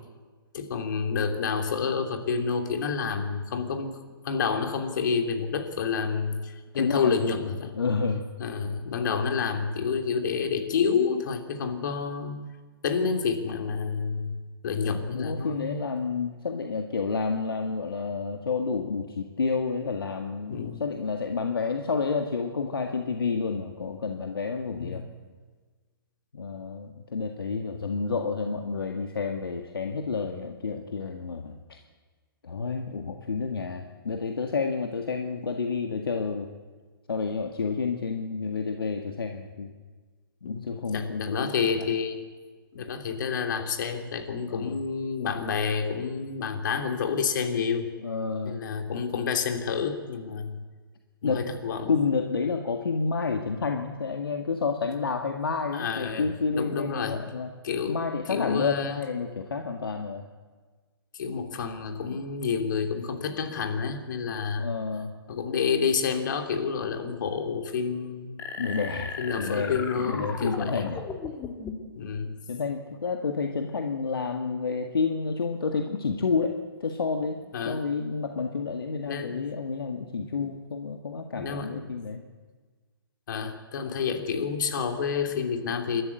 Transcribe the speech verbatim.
Chứ còn đợt đào phở và piano thì nó làm không có, ban đầu nó không vì về mục đích gọi là doanh thu lợi nhuận. À, ban đầu nó làm kiểu kiểu để để chiếu thôi chứ không có tính đến việc mà mà lợi nhuận. Là phim đấy làm xác định là kiểu làm làm gọi là cho đủ đủ chỉ tiêu, với cả làm ừ. xác định là sẽ bán vé, sau đấy là chiếu công khai trên tivi luôn, mà có cần bán vé không gì đâu. À, thế đợt thấy kiểu rầm rộ cho mọi người đi xem về khen hết lời kia kia, nhưng mà thôi ủng hộ phim nước nhà. Đợt thấy tớ xem nhưng mà tớ xem qua tivi, tớ chờ sau đấy họ chiếu trên trên vê tê vê tớ xem. Đúng chưa không? Đợt, đợt đó thì thì đợt đó thì tớ ra rạp xem, tại cũng cũng bạn bè cũng bàn tán cũng rủ đi xem nhiều, ờ. nên là cũng cũng ra xem thử, nhưng mà đợt, hơi thất vọng. Cùng đợt đấy là có phim Mai ở Trấn Thành, thì anh em cứ so sánh Đào hay Mai. À, đúng đúng, đúng rồi. Kiểu Mai thì khác hẳn luôn, Mai thì một kiểu khác hoàn toàn rồi. Kiểu một phần là cũng nhiều người cũng không thích Trấn Thành ấy, nên là ờ. cũng đi đi xem đó kiểu gọi là ủng hộ phim phim Đào Phở Piano kiểu vậy. Trấn Thành, thực ra tôi thấy Trấn Thành làm về phim nói chung tôi thấy cũng chỉnh chu đấy, tôi so với à. so với mặt bằng chung đạo diễn Việt Nam thì ông ấy làm cũng chỉnh chu, không không áp cảm với phim đấy. À, tôi thấy dạng kiểu so với phim Việt Nam thì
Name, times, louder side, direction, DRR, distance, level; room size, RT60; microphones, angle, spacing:
voice 1, 0.5-4.0 4.2-7.7 8.4-12.4 12.8-14.4 14.6-15.8 20.5-20.8 24.8-25.1 40.4-42.2 42.7-47.9 48.4-50.6 51.2-51.9 55.7-57.2 57.6-58.0 58.3-59.0 61.1-64.7 65.3-68.4 69.2-70.8 71.9-72.4 77.5-77.8 79.1-79.4 80.2-80.5 81.3-81.9 83.3-86.0, left 6 dB, 55° left, 5 dB, 3.0 m, -29 dB
voice 2, 6.8-7.2 7.7-8.2 15.1-25.0 26.3-31.8 32.4-36.5 37.1-39.7 40.4-41.5 41.8-41.9 44.5-44.8 48.0-48.6 51.2-51.4 51.9-57.5 57.9-60.3 64.6-65.1 68.6-69.1 69.4-71.0 72.5-82.2, left 4 dB, 70° left, 4 dB, 1.8 m, -30 dB
sound 1, 68.4-71.9, left 5 dB, 20° left, 2.6 m, -36 dB
28.5 x 13.5 x 8.2 m, 1.5 s
figure-of-eight pair, 125°, 12 cm